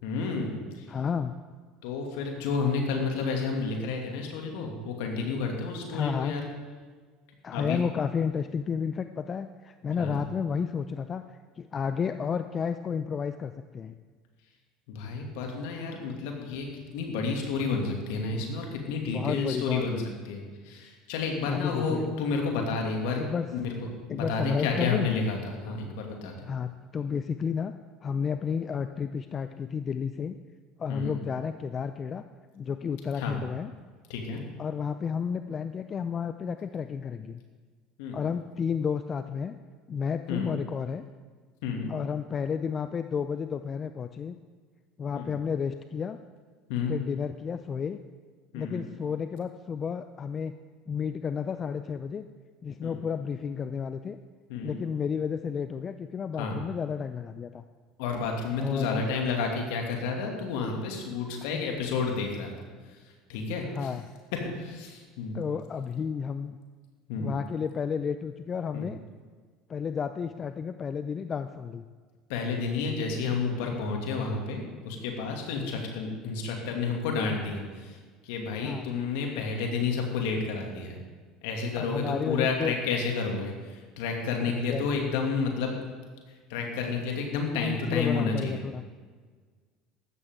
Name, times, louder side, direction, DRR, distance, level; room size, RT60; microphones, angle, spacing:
voice 1, 0.0-0.9 1.8-6.4 7.5-7.8 10.0-10.2 14.9-16.7 16.9-23.2 23.5-26.5 30.9-31.2 33.2-33.4 34.1-34.4 38.0-38.2 40.3-40.5 41.6-41.9 45.1-45.3 46.7-46.9 48.5-48.8 52.8-53.0 54.5-54.8 56.4-56.6 58.0-62.5 62.8-63.0 63.3-63.9 64.5-65.4 67.1-67.3 68.7-68.9 72.3-81.0 81.4-85.8 86.5-88.6, left 4 dB, 65° left, 2 dB, 2.5 m, -31 dB
voice 2, 0.9-1.3 5.9-6.3 7.4-14.0 19.1-20.1 21.5-22.1 23.2-23.5 24.1-25.1 26.5-27.8 28.0-30.4 30.8-32.2 32.5-33.7 34.6-37.4 38.1-39.6 39.9-41.1 41.9-44.4 45.0-46.2 46.9-48.0 48.5-50.5 50.9-52.3 52.6-54.2 54.6-57.6 58.6-59.1 61.5-61.6 63.7-64.0 65.3-66.6 67.2-69.0 69.7-71.8 78.6-78.9 81.8-82.8 84.4-84.8 87.6-88.9, left 6 dB, 35° left, 10 dB, 0.5 m, -32 dB
15.0 x 12.5 x 3.8 m, 1.5 s
hypercardioid pair, 70°, 0 cm